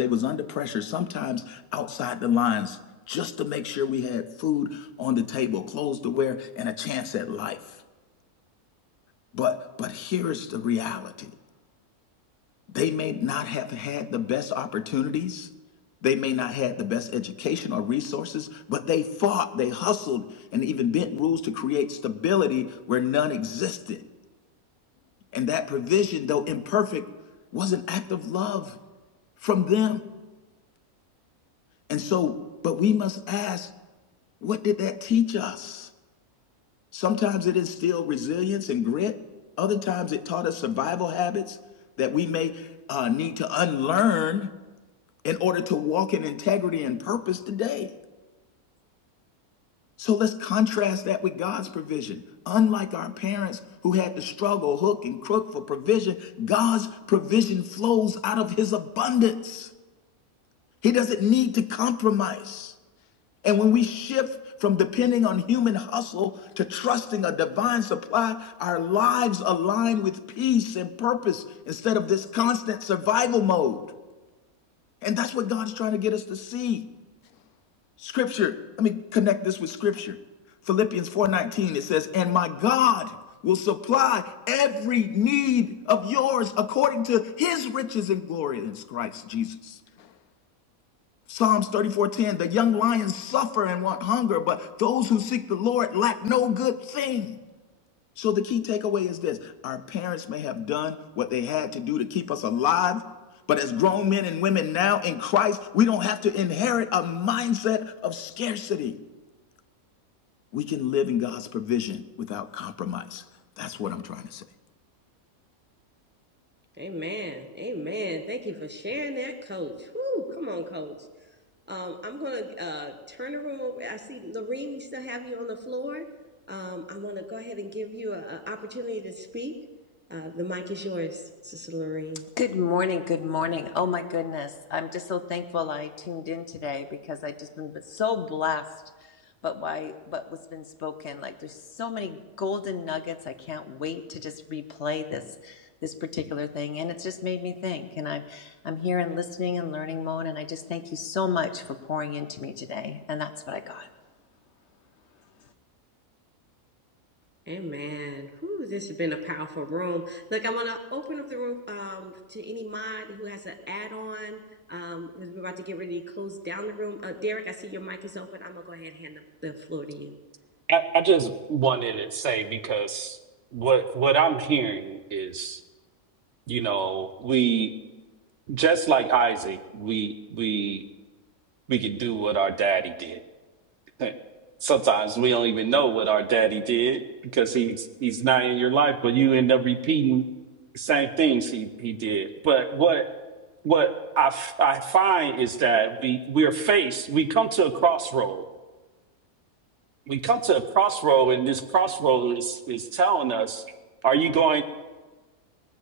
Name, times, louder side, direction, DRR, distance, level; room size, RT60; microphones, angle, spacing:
voice 1, 0.0-2.8 3.1-7.6 9.3-11.3 12.7-15.5 16.0-24.0 25.3-27.1 27.5-28.8 29.4-30.0 31.9-32.4 32.6-33.7 34.4-35.9 36.9-39.2 39.6-41.6 42.0-44.5 45.2-48.0 50.0-59.7 60.8-62.7 63.4-73.9 75.0-76.9 78.0-80.2 80.7-83.2 83.4-90.1 91.3-97.4 98.2-103.0 103.5-109.0 110.5-113.2 113.6-114.5, left 9 dB, 90° left, 12 dB, 1.2 m, -25 dB
voice 2, 116.8-121.0 121.7-126.0 126.5-129.5 130.1-132.3 157.5-164.4 164.7-170.1, equal, 10° right, 4 dB, 0.9 m, -34 dB
voice 3, 132.4-138.6 139.4-153.9, left 7 dB, 60° left, 10 dB, 0.9 m, -31 dB
voice 4, 170.7-173.2 173.5-175.6 176.5-177.7 178.5-180.8 181.7-183.2 184.0-184.1 184.6-187.0 187.3-190.2 190.7-193.1 193.6-193.9 194.2-198.5 200.1-203.6 204.0-204.6, right 6 dB, 60° right, 10 dB, 0.9 m, -23 dB
20.0 x 7.1 x 8.0 m, 1.2 s
omnidirectional pair, 1.5 m